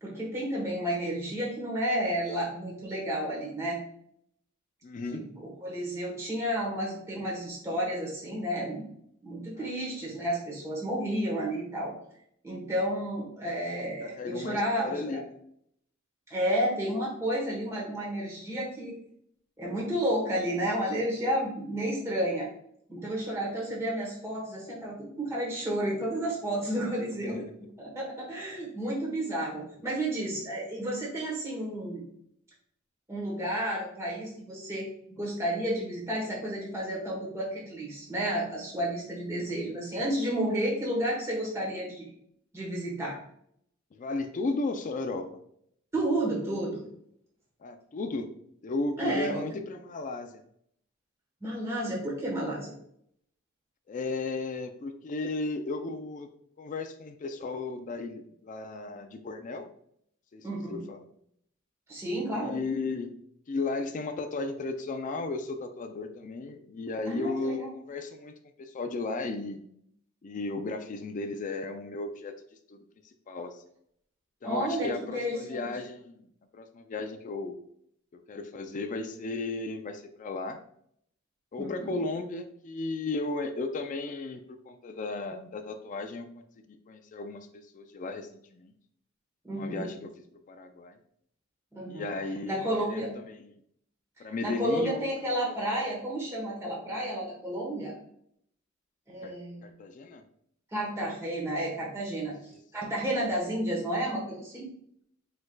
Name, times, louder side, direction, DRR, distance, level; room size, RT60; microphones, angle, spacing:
voice 1, 0.0-3.8 5.1-8.8 9.2-11.9 12.4-15.2 16.3-18.9 19.6-22.5 22.9-27.4 27.8-32.0 33.1-42.1 42.5-43.2 45.9-46.8 49.0-49.4 51.4-52.7 60.4-60.8 61.9-62.6 67.1-67.7 74.4-75.7 81.6-81.9 89.4-89.9 91.7-92.1 92.4-93.1 94.4-97.9 99.1-99.6 100.7-102.3 102.7-104.7, right 1 dB, 15° right, -5 dB, 1.1 m, -31 dB
voice 2, 4.8-5.3 6.6-6.7 9.6-10.0 13.8-15.4 27.1-27.7 39.4-39.6 43.9-45.3 47.6-48.3 48.6-50.4 53.9-56.3 56.6-59.7 60.3-61.0 62.3-63.2 63.5-69.6 70.2-72.3 72.7-73.6 74.4-76.2 76.5-77.6 78.1-80.6 81.5-86.3 86.6-88.7 89.5-91.0 91.9-92.6 92.9-93.5 94.2-95.6 99.2-99.3 99.6-100.2 102.2-102.6, left 3 dB, 40° left, 6 dB, 0.4 m, -35 dB
4.6 x 4.4 x 2.2 m, 0.69 s
head